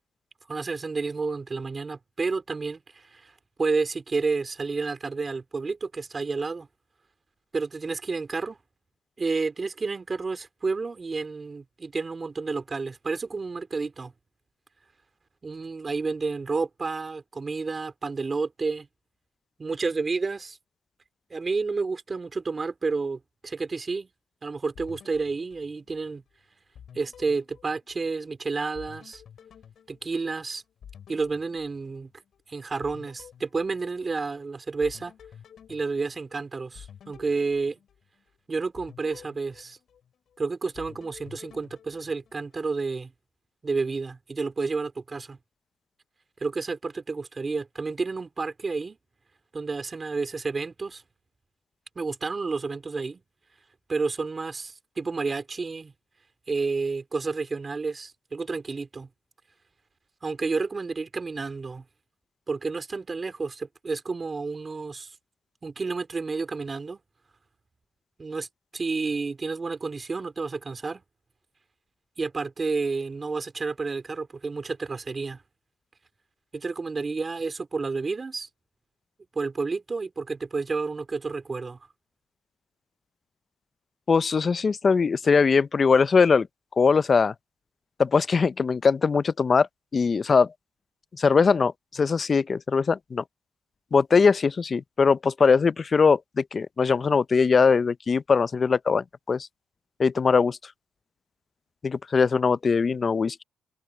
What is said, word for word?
Van a hacer senderismo durante la mañana, pero también puedes, si quieres, salir en la tarde al pueblito que está ahí al lado. Pero te tienes que ir en carro. Eh, tienes que ir en carro a ese pueblo y, en, y tienen un montón de locales. Parece como un mercadito. Un- ahí venden ropa, comida, pan de elote, muchas bebidas. A mí no me gusta mucho tomar, pero sé que a ti sí. A lo mejor te gusta ir ahí. Ahí tienen este tepaches, micheladas, tequilas y los venden en, en jarrones. Te pueden vender la, la cerveza y las bebidas en cántaros. Aunque yo no compré esa vez. Creo que costaban como ciento cincuenta pesos el cántaro de, de bebida y te lo puedes llevar a tu casa. Creo que esa parte te gustaría. También tienen un parque ahí donde hacen a veces eventos. Me gustaron los eventos de ahí, pero son más tipo mariachi, eh, cosas regionales, algo tranquilito. Aunque yo recomendaría ir caminando, porque no están tan lejos. te- Es como unos un kilómetro y medio caminando. No es, si tienes buena condición, no te vas a cansar. Y aparte, no vas a echar a perder el carro porque hay mucha terracería. Yo te recomendaría eso por las bebidas, por el pueblito y porque te puedes llevar uno que otro recuerdo. Pues, o sea, sí está, bi- estaría bien, pero igual eso del alcohol, o sea, tampoco es que, que me encante mucho tomar y, o sea, cerveza no, o sea, eso sí, de que cerveza no. Botella sí, eso sí, pero pues para eso yo prefiero de que nos llevamos una botella ya desde aquí para no salir de la cabaña, pues, y ahí tomar a gusto. Y que pues sería hacer una botella de vino o whisky.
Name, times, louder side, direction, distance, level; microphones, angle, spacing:
voice 1, 0.5-3.3 3.6-6.7 7.5-8.6 9.2-14.1 15.4-18.9 19.6-20.6 21.3-24.1 24.4-26.2 26.9-29.2 29.9-30.6 31.1-32.1 32.5-35.1 35.7-37.8 38.5-39.8 40.4-43.1 43.6-45.4 46.4-49.0 49.5-51.0 52.0-53.2 53.9-55.9 56.5-59.1 60.2-61.8 62.5-65.2 65.6-67.0 68.2-68.5 68.7-71.0 72.2-75.4 76.5-78.5 79.3-81.8, right 4 dB, 30° right, 3.8 m, -30 dB
sound 1, 24.7-26.4 26.7-28.4 28.7-32.4 32.8-34.4 34.8-38.3 38.7-40.4 40.7-42.7, left 8 dB, 60° left, 6.6 m, -51 dB
voice 2, 84.1-86.5 86.8-87.3 88.0-89.7 89.9-90.5 91.2-93.2 93.9-99.5 100.0-100.6 101.8-103.4, left 5 dB, 35° left, 0.5 m, -21 dB
cardioid pair, 90°, 0 cm